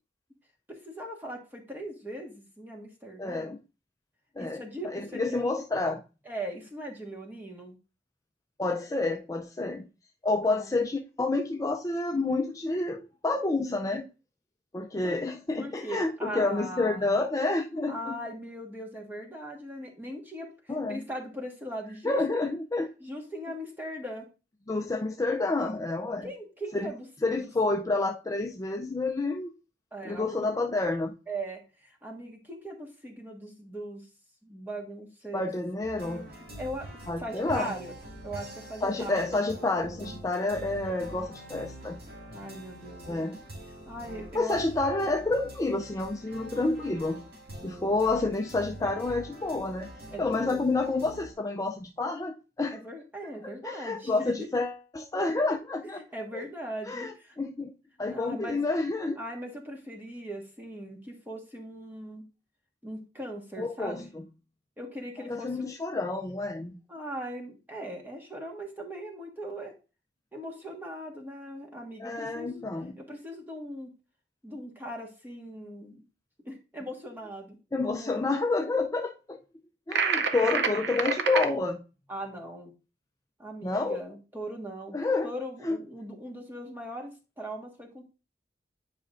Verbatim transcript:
Precisava falar que foi três vezes em Amsterdã? É, Isso é é. de, Ele isso é queria se de, mostrar. é, isso não é de leonino? Pode ser, pode ser. Ou pode ser de homem que gosta muito de bagunça, né? Porque, Porque porque a. Amsterdã, né? Ai, meu Deus, é verdade, né? Nem, nem tinha É. pensado por esse lado. Justo, justo em Amsterdã. Lúcia Amsterdã, é, ué. Quem, quem Se que é ele, do. se ele dos foi pra lá três vezes, ele, é, ele gostou da paterna. é, amiga, quem que é do signo dos, dos bagunceiros? Pardeneiro? É o a- Ah, sei lá. Sagitário? Eu acho que é Sagi- é, Sagitário. Sagitário. Sagitário é, é- gosta de festa. Ai, meu Deus. É. Ai, Mas eu. Sagitário é tranquilo, assim, é um signo tranquilo. Se for ascendente Sagitário, é de boa, né? É Pelo de menos vai boa. combinar com você. Você também gosta de farra, É, ver- é gosta de verdade. festa, É verdade. aí Ai, mas, combina. ai, mas eu preferia, assim, que fosse um, um O câncer, sabe? oposto. Eu queria que ele Tá sendo fosse muito um. chorão, não é? Ai, é, é chorão, mas também é muito é, emocionado, né, amiga? Eu É, preciso, então. eu preciso de um, de um cara assim, emocionado. Emocionada. Touro, touro também é de boa. Ah, não. Não? Amiga, touro não. Touro, um, um do- um dos meus maiores traumas foi com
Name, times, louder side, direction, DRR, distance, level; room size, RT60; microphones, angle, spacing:
voice 1, 0.7-3.5 4.4-5.6 6.2-7.8 10.4-10.7 15.0-15.2 15.6-17.2 17.9-20.5 20.9-22.4 23.0-24.3 26.2-27.1 27.3-27.5 29.9-30.3 31.3-34.1 34.4-35.5 36.5-36.9 37.2-37.9 38.2-39.4 42.3-43.4 43.9-44.6 50.1-50.6 52.7-54.3 55.1-55.4 55.9-57.3 58.1-58.6 59.2-62.2 62.8-64.0 64.8-65.7 66.9-69.7 70.3-72.7 73.0-73.9 74.4-76.0 76.4-77.6 77.8-78.2 82.1-82.7 83.4-85.0 85.2-88.0, right 1 dB, 10° right, 0 dB, 1.4 m, -40 dB
voice 2, 3.2-3.6 4.4-4.6 4.9-6.0 8.6-9.8 10.2-14.1 14.7-18.2 20.7-21.0 22.0-22.9 24.7-26.3 26.7-26.9 27.2-29.5 30.0-31.1 35.3-36.2 37.1-37.8 38.8-42.0 43.1-43.4 44.3-47.2 47.6-49.9 50.2-52.8 53.4-56.0 56.3-56.4 56.9-57.7 58.0-59.2 63.6-64.2 65.3-66.8 72.0-72.9 77.7-79.4 79.9-81.8 83.6-84.0 84.9-85.3 85.6-85.8, left 3 dB, 20° left, 2 dB, 0.4 m, -29 dB
sound 1, 35.8-51.3, right 1 dB, 60° right, 2.1 m, -44 dB
sound 2, 79.9-81.5, right 5 dB, 75° right, 0.6 m, -27 dB
9.6 x 5.0 x 2.5 m, 0.32 s
head